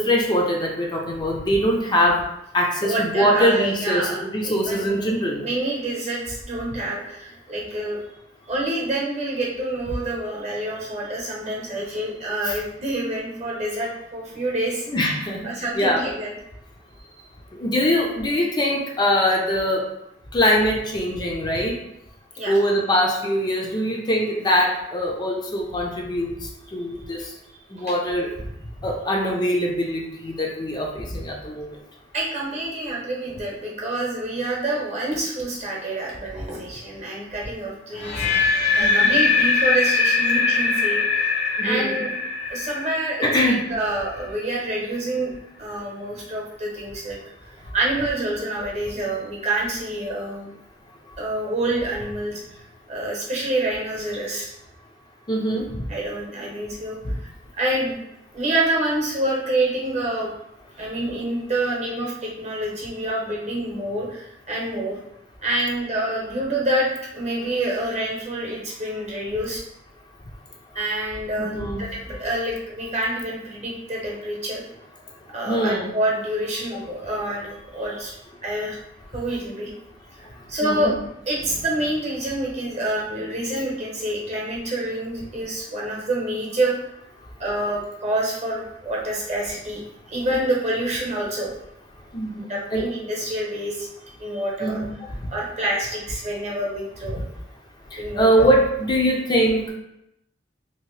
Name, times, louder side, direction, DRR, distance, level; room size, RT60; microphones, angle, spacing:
voice 1, 0.0-2.3 2.5-5.4 12.4-12.6 14.9-15.4 15.7-16.0 17.6-19.9 20.3-21.8 22.5-26.3 26.7-27.2 27.7-28.3 28.8-31.8 38.8-39.2 41.6-42.0 43.2-43.6 55.3-55.8 71.4-71.8 75.5-75.9 80.6-80.9 92.1-92.9 94.6-94.9 97.9-99.7, equal, 25° left, -1 dB, 0.4 m, -22 dB
voice 2, 2.8-5.1 5.4-8.0 8.5-14.9 15.4-16.3 22.3-22.6 32.1-41.0 41.6-42.1 42.5-45.3 45.6-47.2 47.7-50.5 51.2-52.6 52.9-54.5 55.9-57.0 57.6-58.0 58.3-60.3 60.8-65.0 65.4-66.9 67.1-69.6 70.7-74.6 75.3-78.1 78.4-78.8 79.1-79.7 80.1-81.0 81.3-86.8 87.4-89.8 90.1-91.5 92.5-93.9 94.2-97.2 98.0-98.5, right 1 dB, 40° right, -2 dB, 0.8 m, -27 dB
sound 1, 38.0-44.0, left 4 dB, 80° left, 0.7 m, -21 dB
2.7 x 2.6 x 3.1 m, 0.82 s
head